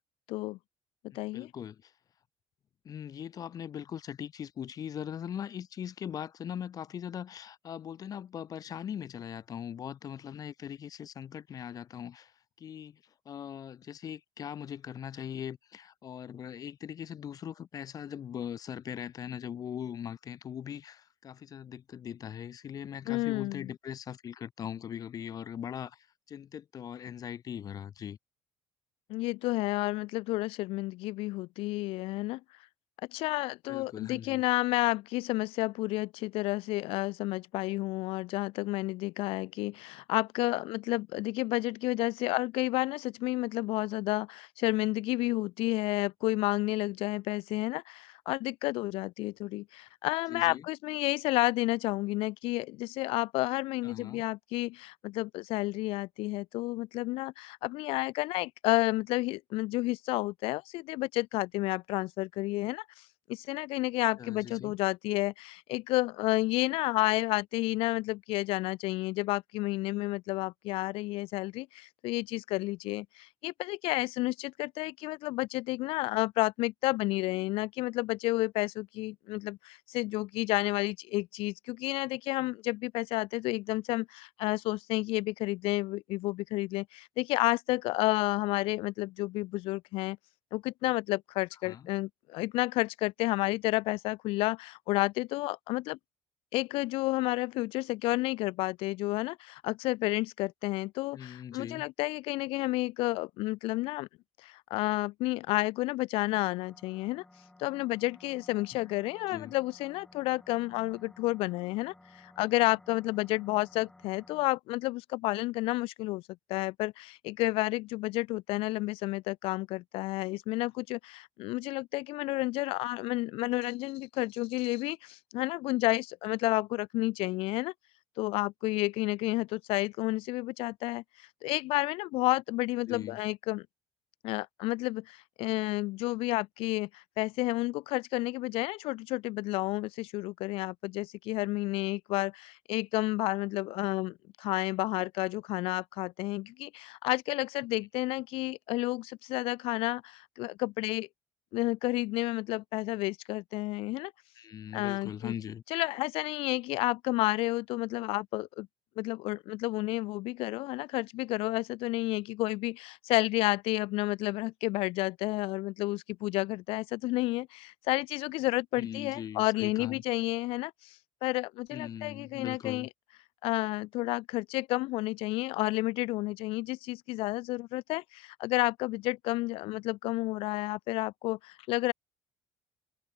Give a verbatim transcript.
तो बताइए? बिल्कुल। हुँ, ये तो आपने बिल्कुल सटीक चीज़ पूछी। दरअसल ना इस चीज़ के बाद से ना मैं काफ़ी ज़्यादा अ, बोलते हैं ना प परेशानी में चला जाता हूँ। बहुत मतलब ना एक तरीके से संकट में आ जाता हूँ कि अ, जैसे क्या मुझे करना चाहिए? और एक तरीके से दूसरों का पैसा जब अ, सर पे रहता है ना, जब वो माँगते हैं तो वो भी काफ़ी ज़्यादा दिक्कत देता है। इसीलिए मैं काफ़ी बोलते हैं हुँ। डिप्रेस सा फ़ील करता हूँ कभी-कभी और बड़ा चिंतित और एंग्ज़ायटी भरा। जी। ये तो है और मतलब थोड़ा शर्मिंदगी भी होती ही है, है ना? अच्छा, तो बिल्कुल, हाँ देखिए जी। ना मैं आपकी समस्या पूरी अच्छी तरह से अ, समझ पाई हूँ और जहाँ तक मैंने देखा है कि आपका मतलब देखिए बजट की वजह से और कई बार ना सच में ही मतलब बहुत ज़्यादा शर्मिंदगी भी होती है, कोई माँगने लग जाए पैसे, है ना? और दिक्कत हो जाती है थोड़ी। अ, जी, मैं जी। आपको इसमें यही सलाह देना चाहूँगी ना कि जैसे आप हर महीने हाँ, जब भी हाँ। आपकी मतलब सैलरी आती है तो मतलब ना अपनी आय का ना एक अ, मतलब हि जो हिस्सा होता है वो सीधे बचत खाते में आप ट्रांसफ़र करिए, है ना? इससे ना कहीं न कहीं आपकी अच्छा, जी, बचत जी। हो जाती है। एक अ, ये ना आय आते ही ना मतलब किया जाना चाहिए। जब आपकी महीने में मतलब आपकी आ रही है सैलरी, तो ये चीज़ कर लीजिए। ये पता है क्या है सुनिश्चित करता है कि मतलब बचत एक ना अ, प्राथमिकता बनी रहे, ना कि मतलब बचे हुए पैसों की मतलब से जो की जाने वाली ची एक चीज़। क्योंकि ना देखिए हम जब भी पैसे आते हैं तो एकदम से हम अ, सोचते हैं कि ये भी खरीद लें, व वो भी खरीद लें। देखिए आज तक अ, हमारे मतलब जो भी बुज़ुर्ग हैं, वो कितना मतलब खर्च कर हाँ। अ, इतना खर्च करते, हमारी तरह पैसा खुला उड़ाते तो मतलब एक जो हमारा फ्यूचर सिक्योर नहीं कर पाते, जो है ना अक्सर पेरेंट्स करते हैं। तो हुँ, मुझे जी। लगता है कि कहीं न कहीं हमें एक अ, मतलब ना अ, अपनी आय को ना बचाना आना चाहिए, है ना? तो अपने बजट की समीक्षा करें और जी। मतलब उसे ना थोड़ा कम और कठोर बनाएँ, है ना? अगर आपका मतलब बजट बहुत सख्त है, तो आप मतलब उसका पालन करना मुश्किल हो सकता है, पर एक व्यावहारिक जो बजट होता है ना लंबे समय तक काम करता है। इसमें ना कुछ मुझे लगता है कि मनोरंजन अ, मन मनोरंजन के खर्चों के लिए भी है ना गुंजाइश मतलब आपको रखनी चाहिए, है ना? तो आपको ये कहीं न कहीं हतोत्साहित होने से भी बचाता है। तो एक बार में ना बहुत बड़ी मतलब जी। एक अ, मतलब अ, जो भी आपके पैसे हैं उनको खर्च करने के बजाय ना छोटे-छोटे बदलावों से शुरू करें आप। जैसे कि हर महीने एक बार एकदम बाहर मतलब अ, खाएँ बाहर का जो खाना आप खाते हैं। क्योंकि आजकल अक्सर देखते हैं ना कि लोग सबसे ज़्यादा खाना क कपड़े अ, खरीदने में मतलब पैसा वेस्ट करते हैं, है ना? हुँ, अ, बिल्कुल, हाँ कि जी। चलो ऐसा नहीं है कि आप कमा रहे हो तो मतलब आप अ, मतलब अ, मतलब उन्हें वो भी करो, है ना? खर्च भी करो। ऐसा तो नहीं है कि कोई भी सैलरी आते ही अपना मतलब रख के बैठ जाता है और मतलब उसकी पूजा करता है, ऐसा तो नहीं है। सारी चीज़ों की ज़रूरत पड़ती हुँ, है जी, और सही लेनी कहा। भी चाहिए, है ना? पर मुझे लगता है कि हुँ, कहीं न कहीं बिल्कुल। अ, थोड़ा खर्चे कम होने चाहिए और लिमिटेड होने चाहिए। जिस चीज़ की ज़्यादा ज़रूरत है, अगर आपका बजट कम ज मतलब कम हो रहा है या फिर आपको लग रहा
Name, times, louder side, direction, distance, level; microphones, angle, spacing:
voice 1, 0.3-0.6 1.1-1.5 23.1-23.7 29.1-32.4 33.1-62.8 63.3-90.2 90.5-96.0 96.5-104.1 104.4-107.2 107.6-116.2 116.5-127.7 128.2-131.0 131.4-133.7 134.2-151.1 151.5-154.1 154.7-155.3 155.7-158.7 159.0-170.9 171.2-172.9 173.4-181.9, left 20 dB, 80° left, 1.6 m, -31 dB
voice 2, 1.3-1.9 2.8-12.3 12.6-28.2 33.7-34.4 50.3-50.6 53.8-54.2 64.2-64.7 91.6-91.9 101.1-101.9 109.3-109.5 132.9-133.2 154.3-155.6 168.7-170.0 171.7-172.9, left 9 dB, 40° left, 1.7 m, -40 dB
sound 1, 106.3-114.5, left 1 dB, 5° left, 5.8 m, -57 dB
cardioid pair, 130°, 9 cm